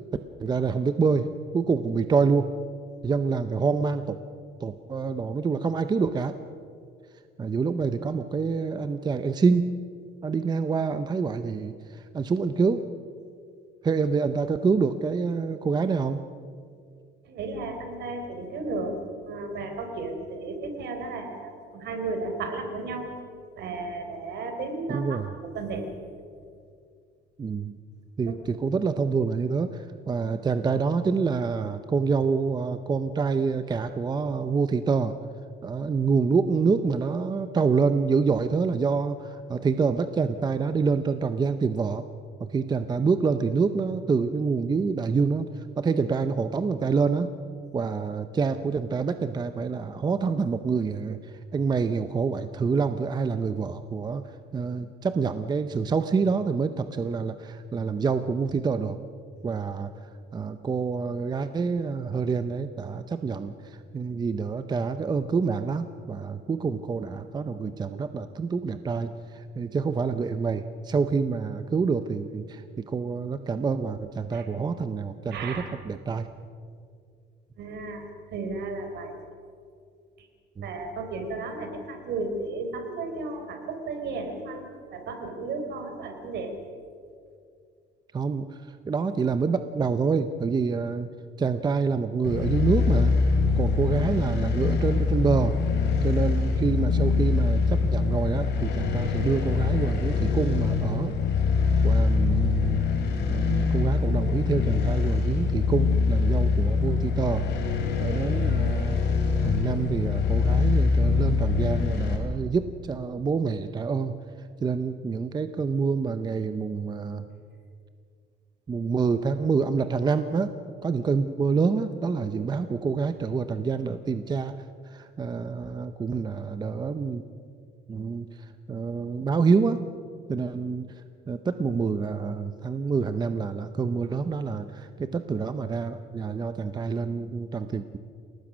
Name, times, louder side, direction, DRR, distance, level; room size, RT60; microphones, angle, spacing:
voice 1, 0.4-2.5 3.0-4.2 4.6-6.3 7.4-9.7 10.2-12.8 13.8-16.2 24.9-25.3 27.4-27.7 28.2-35.1 35.6-42.0 42.4-47.3 47.7-54.2 54.5-59.0 59.4-59.9 60.3-76.3 80.6-80.7 88.1-91.1 91.4-93.1 93.6-95.6 96.0-101.1 101.8-102.8 103.3-107.5 108.0-109.0 109.4-114.1 114.6-117.3 118.7-120.5 120.8-124.6 124.8-127.2 127.9-129.8 130.3-130.9 131.3-138.0, right 5 dB, 20° right, 10 dB, 0.7 m, -27 dB
voice 2, 17.3-19.0 19.2-23.1 23.6-25.9 74.3-74.5 75.3-75.7 77.6-78.1 78.3-79.1 80.6-84.7 84.9-86.5, right 3 dB, 65° right, 5 dB, 4.1 m, -34 dB
sound 1, 92.2-112.2, left 4 dB, 60° left, 4.1 m, -24 dB
29.0 x 18.5 x 6.3 m, 2.2 s
cardioid pair, 155°, 19 cm